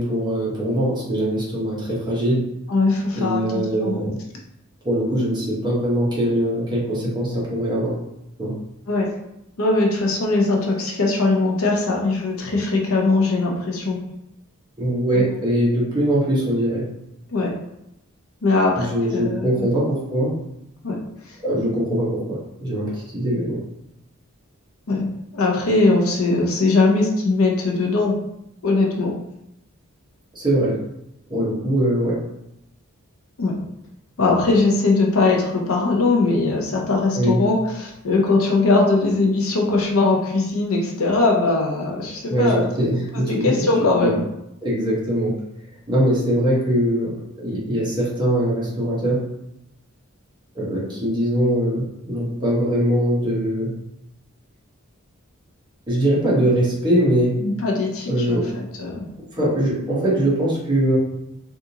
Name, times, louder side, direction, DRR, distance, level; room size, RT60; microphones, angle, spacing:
voice 1, 0.0-2.4 3.1-4.2 4.8-8.0 8.4-8.5 14.8-16.9 18.8-20.4 21.4-23.6 30.3-30.8 31.3-32.2 37.2-37.4 42.3-44.1 44.6-45.4 45.9-49.2 50.5-53.7 55.9-57.4 58.1-58.5 59.3-61.0, right 1 dB, 20° right, -6 dB, 1.1 m, -22 dB
voice 2, 2.7-4.1 8.9-9.1 9.6-14.0 15.1-15.2 17.3-17.5 18.4-19.7 20.8-21.0 21.3-21.4 24.9-25.1 25.3-28.2 28.6-29.2 33.4-33.6 34.2-42.7 43.1-44.3 57.4-59.1, left 3 dB, 75° left, 0 dB, 0.6 m, -20 dB
3.5 x 2.5 x 2.8 m, 0.81 s
head